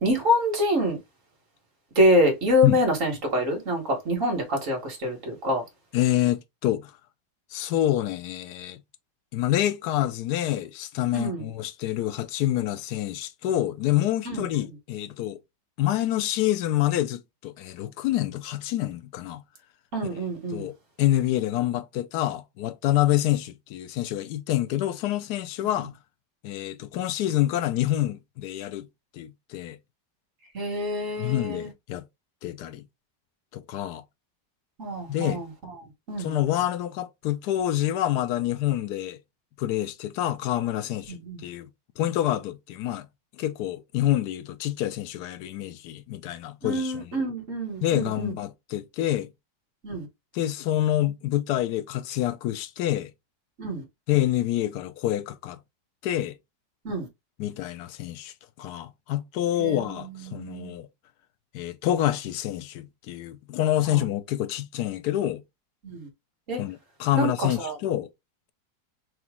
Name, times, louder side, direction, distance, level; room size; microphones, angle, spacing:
voice 1, 0.0-1.0 2.0-5.6 11.1-11.5 14.3-14.4 19.9-20.7 30.5-31.7 34.8-35.5 36.1-36.3 41.1-41.4 46.6-48.3 49.8-50.1 53.6-53.8 56.9-57.1 59.6-60.7 63.9-64.1 65.8-66.1 66.5-66.6 67.1-67.3 67.6-67.8, equal, 45° right, 1.9 m, -26 dB
voice 2, 5.9-6.9 7.5-8.8 9.3-15.4 15.8-19.4 20.5-25.9 26.4-28.9 29.1-29.8 31.2-32.0 32.4-32.8 33.5-34.0 35.1-35.4 36.2-39.2 39.6-41.7 42.0-43.1 43.4-46.9 47.8-49.3 50.3-53.1 54.1-55.6 56.0-56.4 57.4-60.9 61.5-65.4 66.6-68.1, left 13 dB, 70° left, 1.1 m, -27 dB
3.9 x 3.1 x 3.6 m
omnidirectional pair, 1.9 m